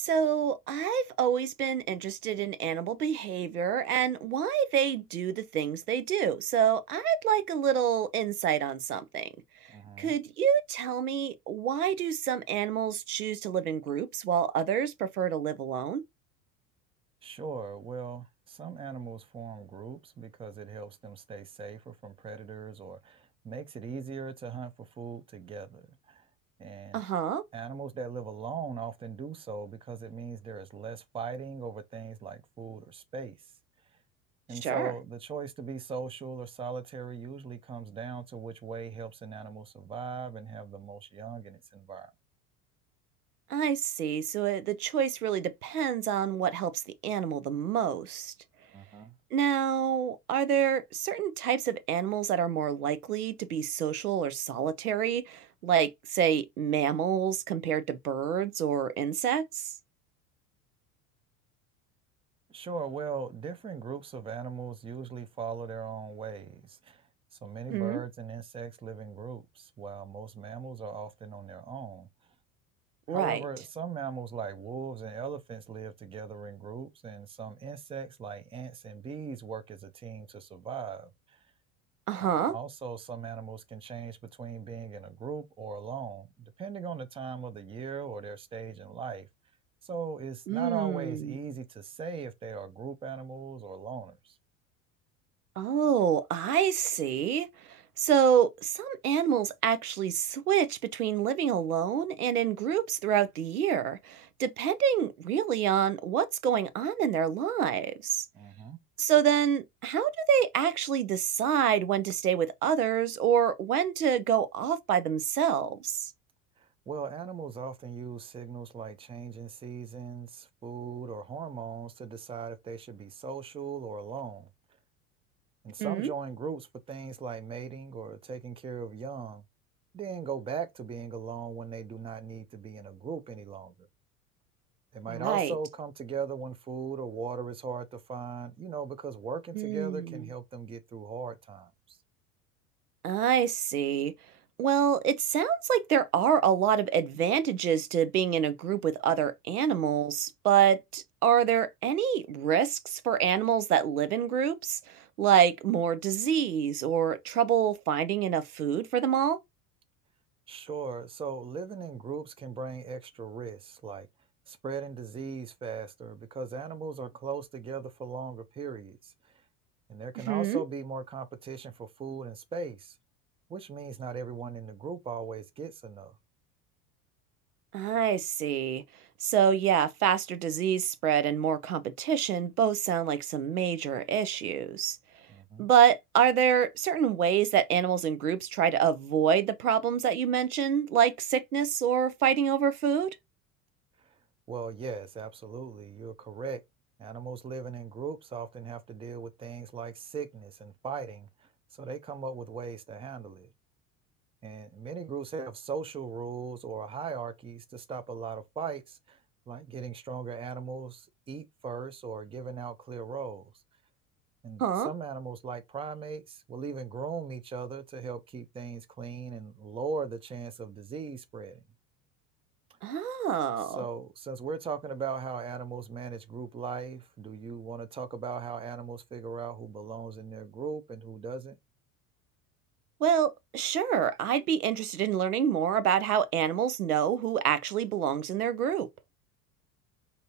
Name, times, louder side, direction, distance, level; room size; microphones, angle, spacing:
voice 1, 0.0-9.3 10.0-16.0 26.9-27.4 34.6-34.9 43.5-46.7 47.0-48.3 49.3-59.7 67.7-68.0 73.1-73.4 82.1-82.5 90.5-91.3 95.6-108.3 109.0-116.1 125.8-126.1 135.1-135.5 139.5-140.2 143.0-144.1 144.6-159.4 170.3-170.6 177.7-178.8 179.2-185.0 185.6-193.1 214.6-214.9 222.8-223.8 233.0-238.9, right 9 dB, 85° right, 0.5 m, -27 dB
voice 2, 9.7-10.1 17.2-26.2 26.6-27.0 27.5-33.4 34.5-42.1 48.7-49.1 62.5-67.0 67.4-72.1 73.1-81.4 82.2-89.3 89.8-94.3 108.3-108.8 116.6-124.5 125.6-129.4 129.9-133.7 134.9-142.0 160.5-164.1 164.5-169.1 169.9-173.0 173.5-176.2 185.3-185.7 194.5-196.6 197.0-201.5 201.8-203.5 204.4-209.2 209.5-213.5 214.4-221.6 223.7-231.6, right 6 dB, 15° right, 0.5 m, -39 dB
5.2 x 2.8 x 2.6 m
figure-of-eight pair, 70°, 43 cm